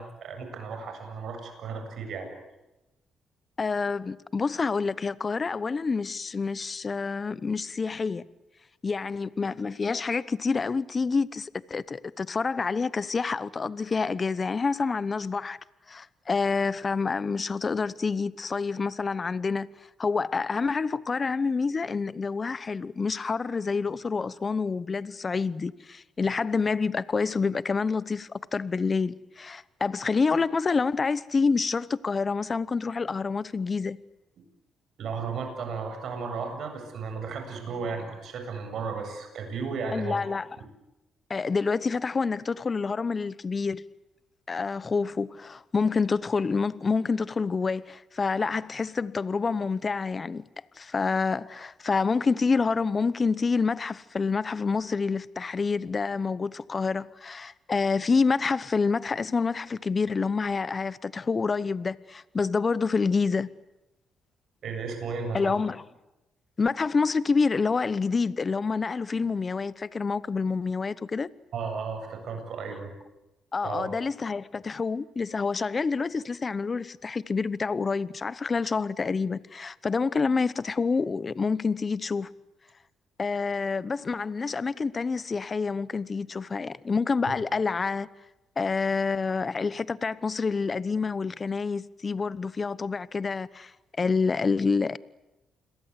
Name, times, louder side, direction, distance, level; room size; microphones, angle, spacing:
voice 1, 0.0-2.3 35.0-40.2 64.6-65.5 71.5-72.9 73.6-73.9, right 5 dB, 65° right, 7.9 m, -34 dB
voice 2, 3.6-8.2 8.8-15.6 15.9-19.7 20.0-34.0 39.9-40.5 41.3-43.8 44.5-50.4 50.8-63.5 65.3-65.8 66.6-71.3 73.5-82.3 83.2-88.1 88.6-95.0, left 4 dB, 35° left, 0.9 m, -27 dB
29.0 x 22.0 x 8.3 m
cardioid pair, 90°, 0 cm